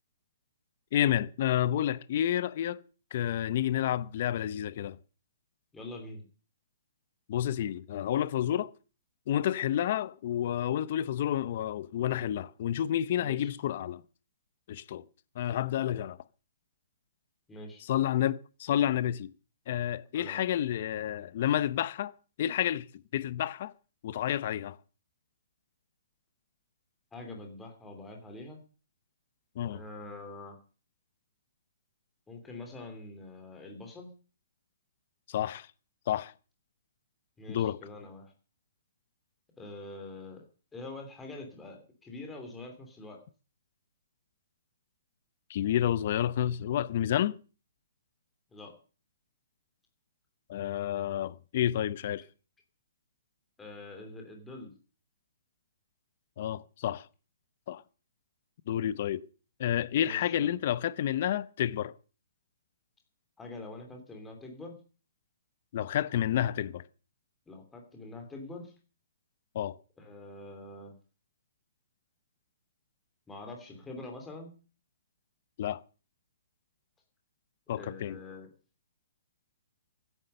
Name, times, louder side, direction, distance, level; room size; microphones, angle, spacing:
voice 1, 0.9-2.8 3.1-5.0 7.3-8.7 9.3-14.0 14.7-15.1 15.3-16.2 17.8-19.3 19.7-22.1 22.4-22.9 23.1-23.7 24.0-24.8 29.6-29.8 35.3-35.7 36.1-36.3 37.5-37.8 45.5-47.4 50.5-52.2 56.4-57.1 57.7-57.8 58.7-59.3 59.6-62.0 65.7-66.8 69.5-69.8 75.6-75.8 77.7-78.2, left 11 dB, 35° left, 0.7 m, -30 dB
voice 2, 5.7-6.2 13.2-13.5 17.5-17.8 20.1-20.4 27.1-28.6 29.7-30.6 32.3-34.1 37.4-38.3 39.6-40.4 40.7-43.2 48.5-48.7 53.6-54.7 60.0-60.6 63.4-64.7 67.5-68.7 70.0-70.9 73.3-74.5 77.7-78.5, left 2 dB, 5° left, 2.9 m, -45 dB
15.5 x 9.9 x 6.6 m
hypercardioid pair, 175°, 0 cm